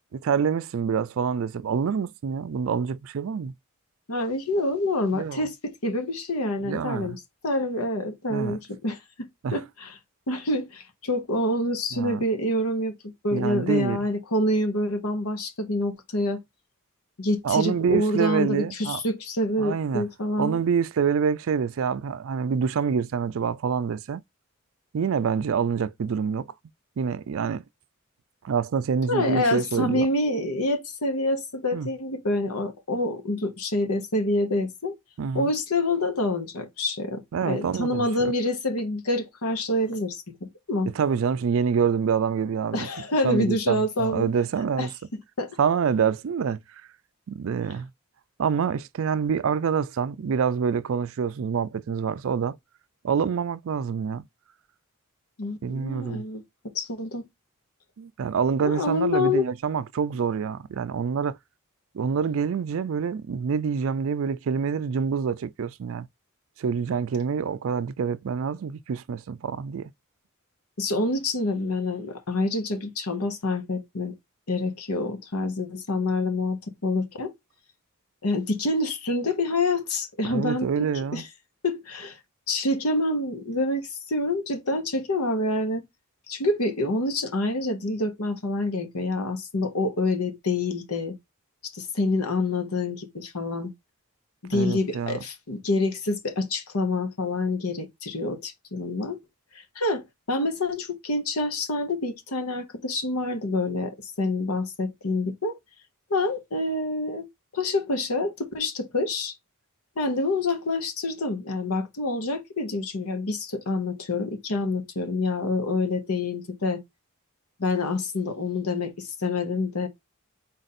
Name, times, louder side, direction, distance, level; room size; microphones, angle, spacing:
voice 1, 0.1-3.5 5.1-5.5 6.6-7.2 8.3-8.6 9.4-9.6 11.9-12.2 13.3-14.0 17.4-19.0 19.6-20.1 20.4-24.2 24.9-26.5 27.0-27.6 28.4-30.1 31.7-31.9 35.2-35.5 37.3-38.3 40.9-42.9 43.2-44.9 45.6-46.6 47.3-47.9 48.4-52.6 53.0-54.2 55.6-56.3 58.0-61.4 61.9-66.1 66.6-69.9 80.2-81.2 94.5-95.2, right 6 dB, 60° right, 0.4 m, -26 dB
voice 2, 4.1-10.0 10.3-16.4 17.2-20.6 29.1-35.0 35.3-40.9 42.7-44.3 44.8-44.9 45.4-45.5 55.4-56.4 56.7-57.2 58.6-59.5 70.8-74.1 74.5-77.3 78.2-80.7 81.1-81.3 81.6-82.2 82.5-85.8 86.3-91.2 91.7-93.7 94.5-99.2 99.7-105.6 106.1-107.3 107.5-109.3 110.0-116.8 117.6-119.9, left 2 dB, 80° left, 1.0 m, -27 dB
4.0 x 2.5 x 4.1 m
head